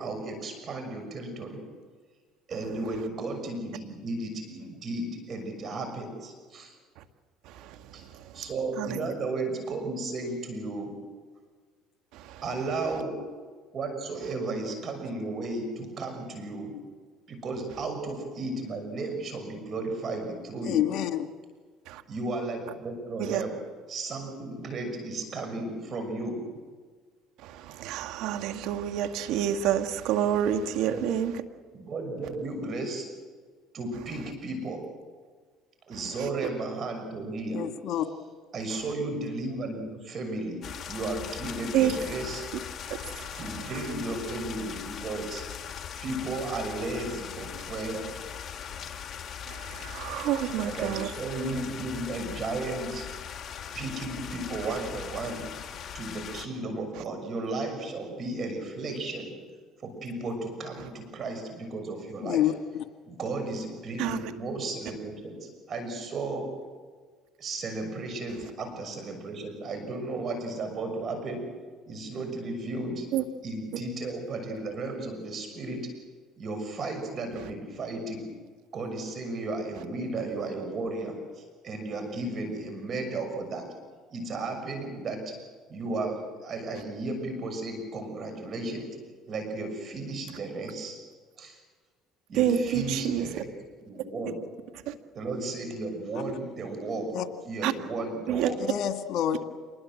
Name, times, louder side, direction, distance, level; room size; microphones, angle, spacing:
voice 1, 0.0-1.6 2.5-6.7 7.9-8.0 8.3-10.9 12.4-13.2 13.7-16.7 17.3-20.8 22.1-23.5 23.9-26.3 30.8-31.1 31.7-33.1 33.7-34.8 35.9-37.6 38.5-42.5 43.4-45.4 46.0-48.0 50.6-53.0 53.7-55.5 55.9-59.4 59.8-62.4 63.0-66.5 67.4-71.4 71.9-73.1 73.4-75.8 76.4-78.3 78.7-83.7 84.1-85.3 85.7-88.9 89.2-91.0 91.4-91.6 92.3-93.5 93.9-94.4 95.1-97.1 97.4-98.6, right 2 dB, 45° right, 6.4 m, -34 dB
voice 2, 7.4-8.5 8.8-9.0 12.1-12.4 21.9-22.0 23.2-23.4 27.4-31.3 36.2-36.3 41.7-42.0 42.9-43.4 49.5-51.1 64.0-64.3 73.1-73.2 92.4-93.3 94.9-95.0 97.6-97.7 98.3-98.5, right 10 dB, 75° right, 1.8 m, -29 dB
voice 3, 20.6-21.3 37.5-38.1 62.2-62.5 97.1-97.2 98.6-99.5, left 11 dB, 65° left, 2.3 m, -27 dB
sound 1, 40.6-56.5, left 8 dB, 45° left, 2.3 m, -40 dB
27.0 x 21.0 x 7.8 m
supercardioid pair, 85°, 0 cm